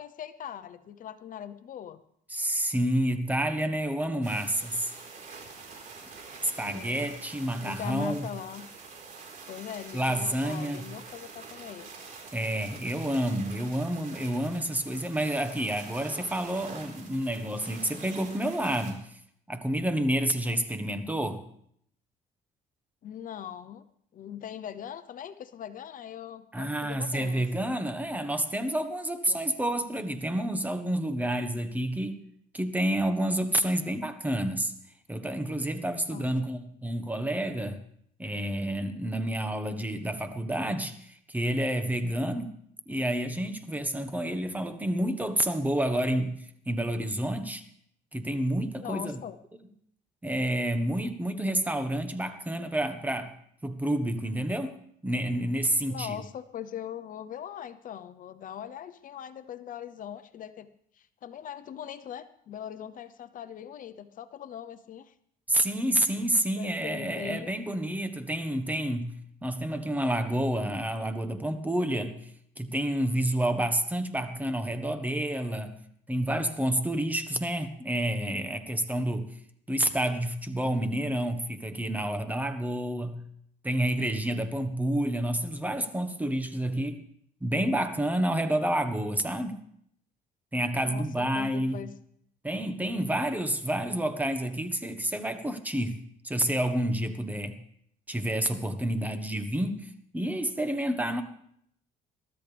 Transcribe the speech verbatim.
conhecer a Itália. Dizem que lá a culinária é muito boa. Sim, Itália, né? Eu amo massas. Espaguete, Tem que a massa macarrão, lá. Pois é, dizem que a massa lá é a lasanha. melhor coisa para comer. É, eu amo, eu amo, eu amo essas coisas. Mas aqui, agora você falou um um negócio aí que você pegou pro meu lado. A comida mineira você já experimentou? Não, não tem vegano também? Porque eu sou vegana, eu como comida Ah, você é orgânica. vegana? É, nós temos algumas opções boas por aqui. Temos alguns lugares aqui que, que tem algumas opções bem bacanas. Eu, ta- inclusive, estava estudando com com um colega, é, na minha aula de, da faculdade, que ele é vegano, e aí a gente, conversando com ele, ele falou que tem muita opção boa agora em, em Belo Horizonte, que tem muita coisa, Nossa, é, muito, muito restaurante bacana para o público, entendeu? Ne- Nesse sentido. nossa, pois eu vou ver lá então. Vou dar uma olhadinha lá e depois em Belo Horizonte, que deve ter. Também lá é muito bonito, né? Belo Horizonte é uma cidade bem bonita, só pelo nome assim, Sim, sim, sim, deve ser é, é- é bem lindo. bonito. Tem, tem, nós temos aqui uma lagoa, a Lagoa da Pampulha, que tem um visual bastante bacana ao redor dela. Tem vários pontos turísticos, né? É, a questão do, do estádio de futebol Mineirão, que fica aqui na Orla da Lagoa. Tem a Igrejinha da Pampulha. Nós temos vários pontos turísticos aqui, bem bacana ao redor da lagoa, sabe? Tem a Casa do Nossa, pois Baile. depois. Tem, tem vários, vários locais aqui que você, que você vai curtir. Se você algum dia puder, tiver essa oportunidade de vir e experimentar.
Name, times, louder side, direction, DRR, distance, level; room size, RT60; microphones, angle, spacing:
voice 1, 0.0-2.0 6.6-7.1 7.5-8.7 9.5-11.9 23.0-23.8 24.1-27.7 29.3-29.4 36.1-36.3 48.8-49.4 55.9-60.7 60.9-65.1 66.5-67.5 90.8-91.9, left 9 dB, 55° left, 12 dB, 0.8 m, -41 dB
voice 2, 2.3-4.9 6.4-8.3 9.9-10.8 12.3-19.2 19.5-21.4 26.5-32.2 32.5-34.7 35.1-37.8 38.2-42.6 42.9-47.6 48.1-49.2 50.2-53.3 53.6-54.8 55.0-56.2 65.5-72.3 72.6-75.8 76.1-79.3 79.7-83.3 83.6-87.0 87.4-89.6 90.5-91.8 92.4-97.6 98.1-101.2, right 1 dB, 10° right, 9 dB, 1.4 m, -29 dB
sound 1, 4.2-18.9, right 4 dB, 50° right, 4.4 m, -46 dB
22.0 x 13.5 x 3.5 m, 0.69 s
cardioid pair, 110°, 17 cm